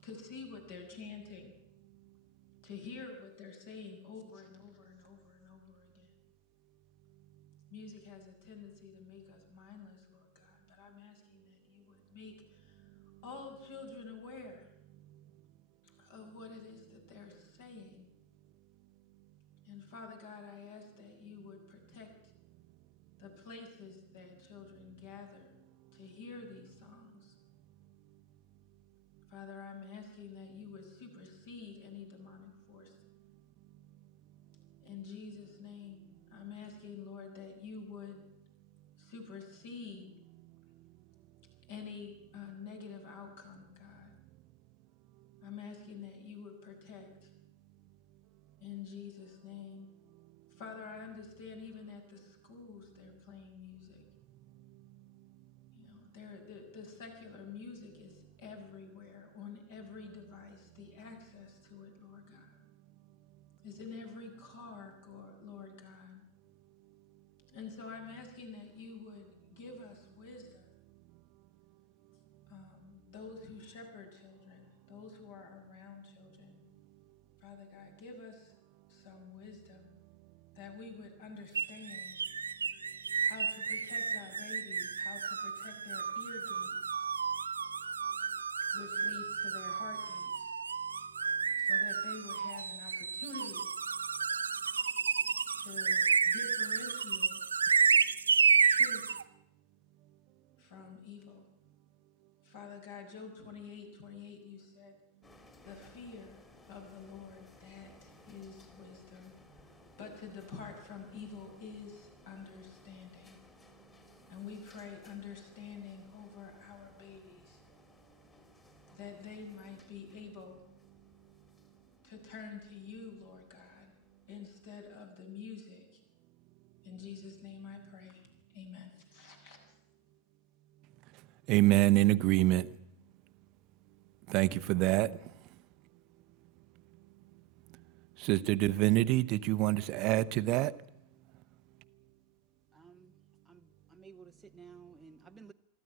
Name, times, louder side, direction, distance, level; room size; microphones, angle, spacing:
voice 1, 0.0-1.5 2.6-6.1 7.7-12.8 13.2-14.7 16.0-18.1 19.6-22.1 23.2-25.5 25.9-27.3 29.3-33.0 34.8-36.0 36.3-38.2 39.0-40.1 41.7-44.2 45.4-47.3 48.6-49.9 50.6-54.0 55.7-62.6 63.6-66.2 67.5-70.7 72.5-76.6 77.4-78.5 78.9-79.9 80.5-82.2 83.2-87.1 88.7-90.5 91.6-93.7 95.6-97.9 98.7-99.2 100.6-101.4 102.4-105.0 105.6-106.4 106.7-109.3 110.0-113.4 114.3-117.6 118.9-120.6 122.0-123.9 124.3-126.0 126.8-129.8, left 5 dB, 55° left, 6.6 m, -49 dB
sound 1, 81.5-99.2, right 6 dB, 75° right, 0.7 m, -31 dB
sound 2, 105.2-124.9, left 3 dB, 15° left, 3.5 m, -62 dB
voice 2, 131.5-132.8 134.3-135.3 138.2-140.7, right 16 dB, 40° right, 0.8 m, -26 dB
voice 3, 142.7-143.1 143.5-145.5, right 5 dB, 10° right, 0.8 m, -55 dB
23.5 x 13.5 x 9.7 m
figure-of-eight pair, 90°, 0 cm